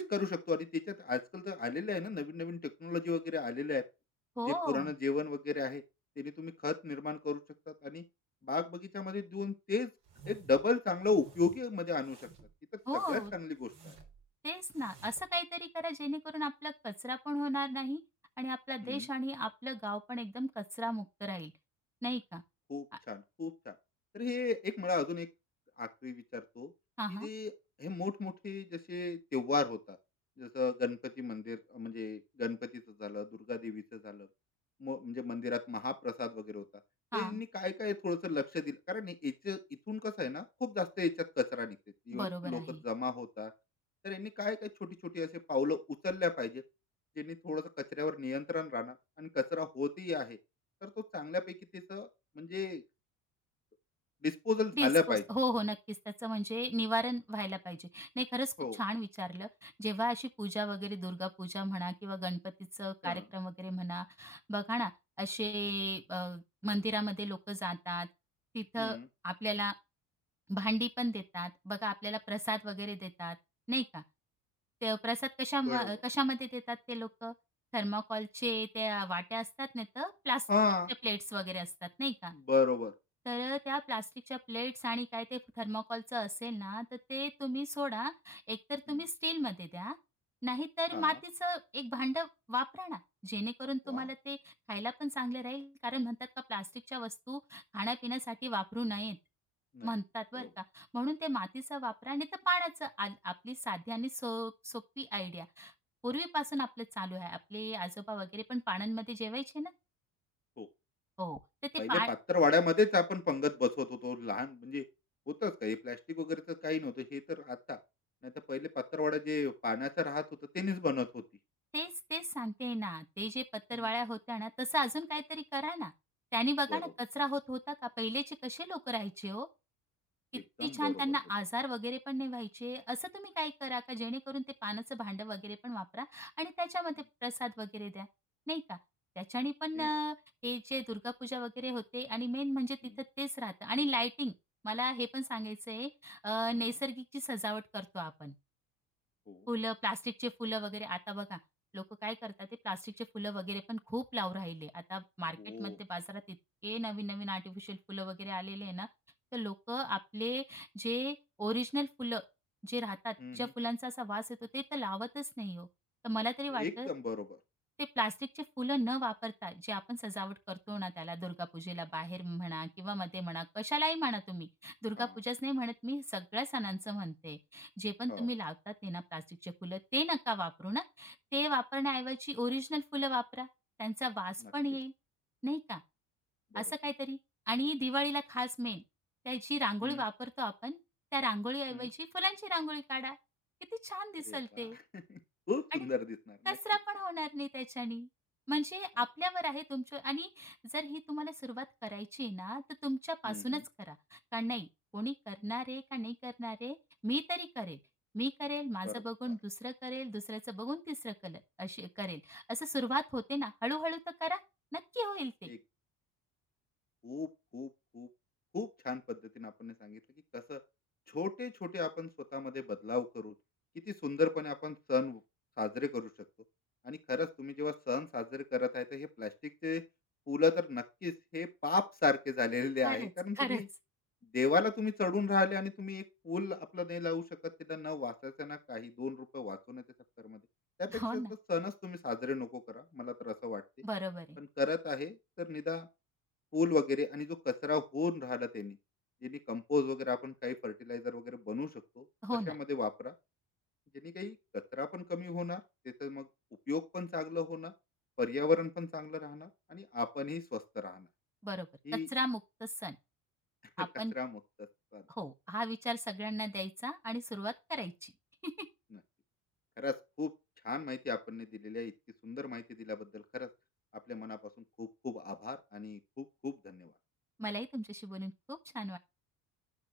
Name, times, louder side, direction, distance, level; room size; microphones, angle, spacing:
voice 1, 0.0-3.8 4.5-5.8 6.2-7.4 7.7-8.0 8.5-9.9 10.3-12.3 13.1-13.9 18.8-19.1 22.7-23.7 24.1-25.3 25.8-26.7 27.2-27.5 27.8-30.0 30.4-34.3 34.8-36.6 37.1-39.6 39.9-41.8 42.1-43.5 44.0-46.6 47.2-50.4 50.8-52.1 52.4-52.8 54.2-55.2 58.6-58.8 63.0-63.2 68.8-69.0 75.7-75.9 80.5-80.9 82.5-82.9 90.9-91.1 93.9-94.1 99.7-99.9 100.4-100.5 110.6-110.7 111.8-114.8 115.3-117.8 118.2-120.3 120.5-121.2 126.7-126.8 130.6-130.9 139.7-139.9 146.5-146.6 149.3-149.4 155.4-155.8 163.2-163.5 166.5-167.3 175.0-175.1 178.1-178.3 186.5-186.6 189.8-190.0 191.7-191.8 194.3-194.7 194.9-195.2 195.5-196.4 203.2-203.6 208.8-208.9 215.5-215.6 217.0-217.3 217.5-217.7 217.9-218.1 218.5-220.0 220.3-220.6 221.1-223.3 223.9-225.2 225.6-226.1 226.8-229.3 229.6-229.8 230.3-233.6 234.3-239.8 240.2-240.4 240.8-241.2 241.5-243.6 244.4-245.9 246.5-248.8 249.2-251.7 252.0-252.1 252.5-253.1 254.0-254.4 254.7-256.3 256.7-257.7 258.2-261.1 261.9-262.1 264.1-264.4 264.9-265.0 269.8-270.3 270.6-271.9 272.2-273.5 274.1-274.4 274.8-276.9, left 4 dB, 20° left, 1.3 m, -35 dB
voice 2, 4.4-4.9 12.9-13.3 14.4-18.0 18.4-21.5 22.0-22.4 27.0-27.3 37.1-37.4 42.1-42.8 54.7-62.4 62.7-64.9 65.2-68.1 68.5-69.0 69.2-69.7 70.5-73.4 73.7-74.0 74.8-77.3 77.7-80.4 81.0-82.3 83.2-90.0 90.4-96.2 96.5-99.2 99.8-105.7 106.0-109.7 111.2-111.4 111.7-112.1 121.7-125.9 126.3-129.5 130.6-136.9 137.2-138.1 138.5-138.8 139.2-140.2 140.4-142.8 143.2-144.3 144.6-148.3 149.5-151.4 151.7-156.4 156.6-158.9 159.3-162.2 162.6-165.7 166.0-166.9 167.8-183.5 183.8-184.9 185.4-185.8 186.5-187.2 187.5-188.8 189.2-190.8 191.1-193.2 193.8-194.8 195.7-195.8 196.4-198.1 198.5-204.7 204.9-206.8 207.0-207.8 208.1-214.4 214.7-215.5 232.8-233.1 233.3-233.6 240.9-241.3 243.8-244.4 252.2-252.6 261.4-263.0 263.8-264.1 265.2-268.1 268.4-268.7 277.4-279.0, equal, 5° right, 1.4 m, -36 dB
sound 1, 10.0-10.6 11.0-11.6 12.0-12.5 12.9-14.2 14.6-15.3, right 6 dB, 60° right, 3.6 m, -55 dB
11.5 x 5.9 x 3.1 m
hypercardioid pair, 65°, 42 cm